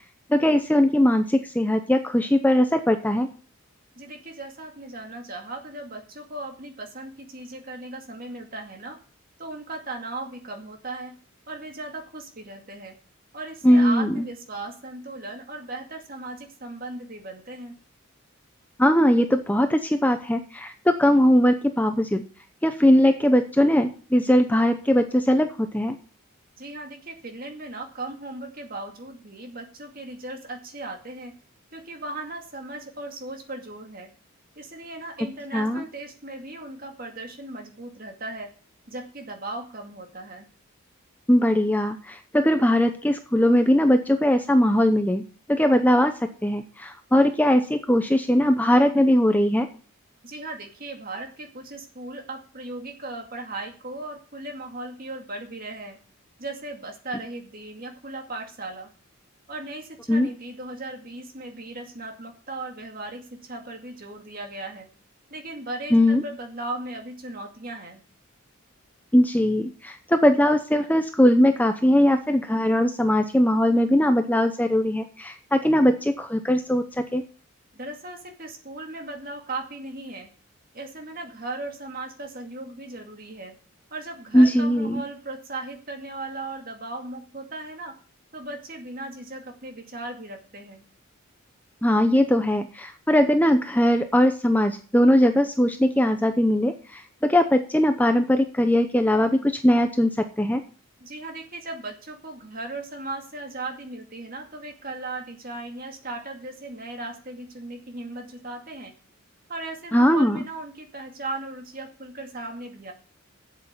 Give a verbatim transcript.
तो क्या इससे उनकी मानसिक सेहत या खुशी पर असर पड़ता है? जी देखिए, जैसा आपने जानना चाहा, तो जब बच्चों को अपनी पसंद की चीज़ें करने का समय मिलता है ना, तो उनका तनाव भी कम होता है और वे ज़्यादा खुश भी रहते हैं। और इससे हुँ। आत्मविश्वास, संतुलन और बेहतर सामाजिक संबंध भी बनते हैं। हाँ, हाँ, ये तो बहुत अच्छी बात है। तो कम होमवर्क के बावजूद क्या फ़िनलैंड के बच्चों ने रिज़ल्ट भारत के बच्चों से अलग होते हैं? जी हाँ, देखिए फ़िनलैंड में ना कम होमवर्क के बावजूद भी बच्चों के रिजल्ट्स अच्छे आते हैं, क्योंकि वहाँ ना समझ और सोच पर जोर है। इसलिए ना अच्छा। इंटरनेशनल टेस्ट में भी उनका प्रदर्शन मजबूत रहता है, जबकि दबाव कम होता है। बढ़िया। तो अगर भारत के स्कूलों में भी ना बच्चों को ऐसा माहौल मिले, तो क्या बदलाव आ सकते हैं? और क्या ऐसी कोशिशें ना भारत में भी हो रही है? जी हाँ, देखिए भारत के कुछ स्कूल अब प्रायोगिक अ, पढ़ाई को और खुले माहौल की ओर बढ़ भी रहे हैं, जैसे बस्ता रहित दिन या खुला पाठशाला। और नई शिक्षा हुँ। नीति दो हज़ार बीस में भी रचनात्मकता और व्यवहारिक शिक्षा पर भी जोर दिया गया है, लेकिन बड़े स्तर हुँ। पर बदलाव में अभी चुनौतियां हैं। जी। तो बदलाव सिर्फ़ स्कूल में काफ़ी है या फिर घर और समाज के माहौल में भी ना बदलाव ज़रूरी है, ताकि ना बच्चे खुलकर सोच सकें? दरअसल सिर्फ स्कूल में बदलाव काफी नहीं है। ऐसे में ना घर और समाज का सहयोग भी जरूरी है। और जब घर जी। का माहौल प्रोत्साहित करने वाला और दबाव मुक्त होता है ना, तो बच्चे बिना झिझक अपने विचार भी रखते हैं। हाँ, ये तो है। और अगर ना घर और समाज दोनों जगह सोचने की आज़ादी मिले, तो क्या बच्चे ना पारंपरिक करियर के अलावा भी कुछ नया चुन सकते हैं? जी हाँ, देखिए जब बच्चों को घर और समाज से आज़ादी मिलती है ना, तो वे कला, डिजाइन या स्टार्टअप जैसे नए रास्ते भी चुनने की हिम्मत जुटाते हैं। और ऐसे माहौल में हाँ, ना उनकी पहचान और रुचियां खुलकर सामने भी आती हैं।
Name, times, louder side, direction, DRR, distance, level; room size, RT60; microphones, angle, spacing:
voice 1, 0.3-3.3 13.6-14.2 18.8-22.2 22.6-25.9 35.5-35.8 41.3-45.2 45.5-46.1 46.4-49.7 60.1-60.3 65.9-66.2 69.1-76.8 77.1-77.2 84.3-85.0 91.8-100.1 100.4-100.6 109.9-110.4, left 1 dB, 10° left, 7 dB, 0.6 m, -20 dB
voice 2, 4.0-9.0 9.4-11.2 11.5-13.0 13.3-17.8 26.6-31.3 31.7-34.1 34.6-38.5 38.9-40.5 50.2-56.0 56.4-58.9 59.5-64.9 65.3-68.0 77.7-80.3 80.7-83.5 83.9-87.9 88.3-90.8 101.0-108.9 109.5-112.9, right 2 dB, 40° right, 3 dB, 2.3 m, -37 dB
8.1 x 8.0 x 8.1 m, 0.40 s
head